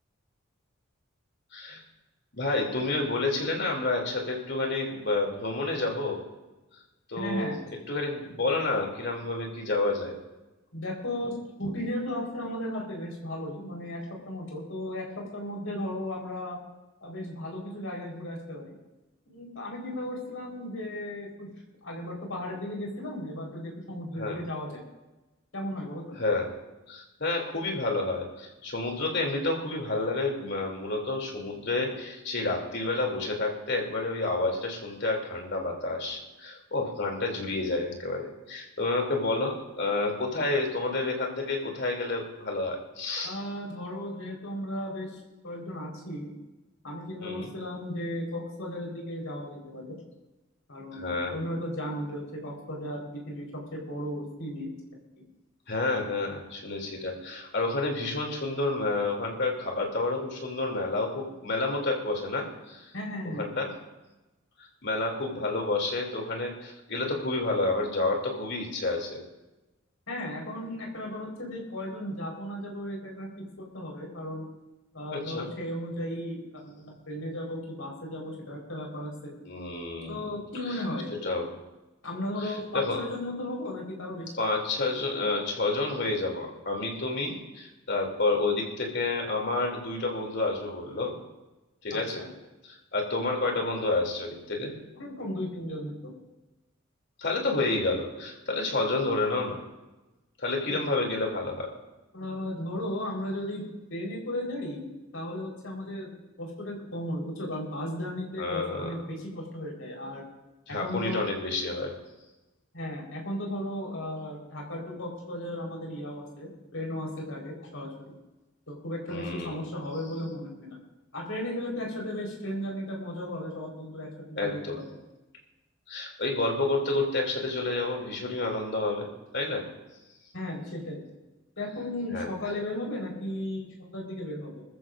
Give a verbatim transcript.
ভাই, তুমি ওই বলেছিলে না আমরা একসাথে একটুখানি আহ, ভ্রমণে যাব? তো হ্যাঁ, হ্যাঁ। একটুখানি বলো না কিরম ভাবে কি যাওয়া যায়। দেখো, ছুটি যেহেতু আছে আমাদের হাতে বেশ ভালোই, মানে এক সপ্তাহ মতো, তো এক সপ্তাহের মধ্যে ধরো আমরা বেশ ভালো কিছু জায়গায় ঘুরে আসতে পারি। উম, তো আমি চিন্তা করছিলাম যে একটু আগের বার তো পাহাড়ের দিকে গেছিলাম, এবার যদি একটু সমুদ্রের হ্যাঁ, দিকে যাওয়া যায় কেমন হয় বলো তো? হ্যাঁ, হ্যাঁ, খুবই ভালো হয়। সমুদ্র তো এমনিতেও খুবই ভালো লাগে। আহ, মূলত সমুদ্রে সেই রাত্রির বেলা বসে থাকতে একবারে ওই আওয়াজটা শুনতে আর ঠান্ডা বাতাস, ও প্রাণটা জুড়িয়ে যায় একেবারে। তুমি আমাকে বলো, আহ কোথায় তোমাদের এখান থেকে কোথায় গেলে ভালো হয়? আহ ধরো, যেহেতু আমরা বেশ কয়েকজন আছি, আমি চিন্তা হুম। করছিলাম যে কক্সবাজারের দিকে যাওয়া যেতে পারে। কারণ হ্যাঁ, তুমি হয়তো জানো যে হচ্ছে কক্সবাজার পৃথিবীর সবচেয়ে বড় সি বিচ আর কি। হ্যাঁ, হ্যাঁ, শুনেছি এটা। আর ওখানে ভীষণ সুন্দর, আহ, ওখানকার খাবার দাবারও খুব সুন্দর, মেলাও খুব, মেলা মতো এক বসে না হ্যাঁ, হ্যাঁ, হ্যাঁ। ওখানটা? মেলা খুব ভালো বসে তো ওখানে গেলে তো খুবই ভালো হয়। আমার যাওয়ার তো খুবই ইচ্ছে আছে। হ্যাঁ, এখন একটা ব্যাপার হচ্ছে যে কয়জন যাবো না যাবো এটা একটা ফিক্স করতে হবে। কারণ আহ, আচ্ছা। ধরো সেই অনুযায়ী ট্রেনে যাব কি বাসে যাব সেটা একটা ব্যাপার আছে। তো হুম। কি মনে হয়, সেটাও। আমরা ধরো পাঁচ দেখো, ছয় জন মতো হবো নাকি তারও বেশি? পাঁচ ছজন, আহ, ছজন হয়ে যাব। আমি, তুমি, তারপর ওদিক থেকে আমার দুইটা বন্ধু আসবে বললো। ঠিক আছে। আচ্ছা, আর তোমার কয়টা বন্ধু আসছে ওদিক থেকে? এরকম দুই তিনজন হতো। তাহলে তো হয়েই গেল। তাহলে ছজন ধরে নাও না। তাহলে কিরম ভাবে গেলে ভালো হয়? আহ ধরো আমরা যদি ট্রেনে করে যাই তাহলে হচ্ছে আমাদের কষ্টটা একটু কম হবে বুঝছো, কারণ বাস জার্নিতে কষ্ট অনেক আহ বেশি কষ্ট হয়ে যায়। আর এখন তো, ঝাঁকুনিটা অনেক বেশি হয়। হ্যাঁ এখন তো ধরো আহ ঢাকা টু কক্সবাজার আমাদের ইয়াও আছে, ট্রেনও আছে ডাইরেক্ট সরাসরি। তো খুব একটা বেশি হুম। সমস্যা হবে বলেও মনে হয় না। আর ট্রেনে গেলে তো একসাথে বেশ ট্রেন জার্নিটা মজাও হবে, সব বন্ধুরা একসাথে চলে যেতে একদম। পারবো। ওই গল্প করতে করতে একসাথে চলে যাব, ভীষণই আনন্দ হবে, তাই না? হ্যাঁ, সেটাই। তো এখন হ্যাঁ। সকালে বের হবে নাকি সন্ধ্যার দিকে বের হবে?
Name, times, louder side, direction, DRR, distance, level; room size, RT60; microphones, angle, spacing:
voice 1, 1.5-1.8 2.3-6.2 7.1-7.5 7.9-10.1 24.2-24.4 26.2-26.5 26.9-43.3 47.2-47.5 50.9-51.3 55.7-62.9 63.4-63.7 64.6-69.2 75.1-75.5 79.4-80.2 80.7-80.8 81.2-81.5 82.4-83.0 84.4-91.2 91.8-92.3 92.6-94.8 97.2-99.6 100.4-101.7 108.4-108.9 110.7-111.9 119.1-119.6 124.4-124.8 125.9-129.6 132.1-132.3, left 2 dB, 55° left, 1 dB, 2.8 m, -29 dB
voice 2, 7.2-7.6 10.7-16.6 17.0-18.8 19.3-21.5 21.8-24.8 25.5-26.0 43.2-46.3 46.8-50.0 50.7-54.7 55.2-55.3 62.9-63.5 70.1-73.3 73.6-74.5 74.9-79.3 80.1-81.1 82.0-84.3 91.9-92.3 94.9-96.1 100.7-100.8 102.1-103.6 103.9-104.8 105.1-110.2 110.8-111.2 112.7-118.1 118.7-120.8 121.1-124.8 130.3-131.0 131.6-134.6, left 1 dB, 75° left, -1 dB, 4.2 m, -35 dB
22.0 x 14.5 x 2.5 m, 1.1 s
head